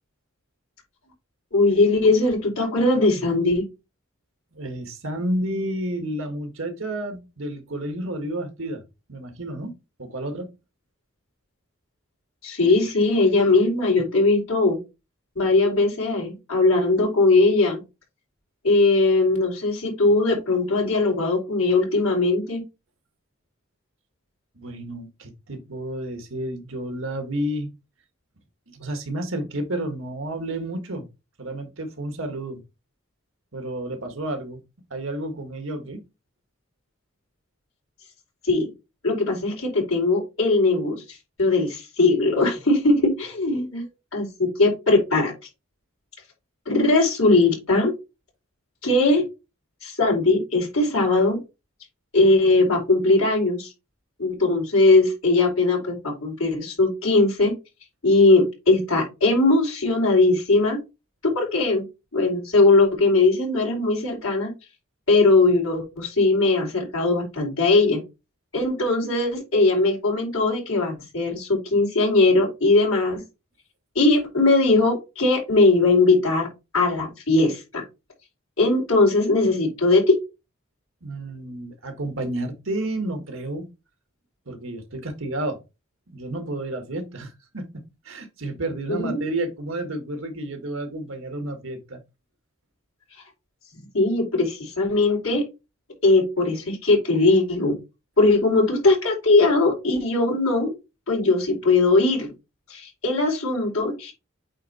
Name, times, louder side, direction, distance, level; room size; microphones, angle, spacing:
voice 1, 1.5-3.6 12.4-14.8 15.4-17.8 18.6-22.6 38.4-38.7 39.0-45.3 46.7-47.9 48.8-49.2 49.8-51.4 52.1-53.7 54.2-57.5 58.0-60.8 61.2-61.8 62.1-64.5 65.1-68.0 68.5-73.2 73.9-76.5 76.7-77.8 78.6-80.2 88.9-89.2 93.9-95.4 96.0-97.8 98.2-100.7 101.1-102.3 102.7-104.1, left 2 dB, 85° left, 4.4 m, -20 dB
voice 2, 4.5-8.8 9.1-9.7 10.0-10.5 24.5-27.7 28.7-31.0 31.4-32.6 33.5-34.6 34.9-36.0 81.0-83.7 84.4-85.6 86.1-92.0, right 1 dB, 75° right, 1.6 m, -31 dB
8.7 x 3.6 x 4.2 m
head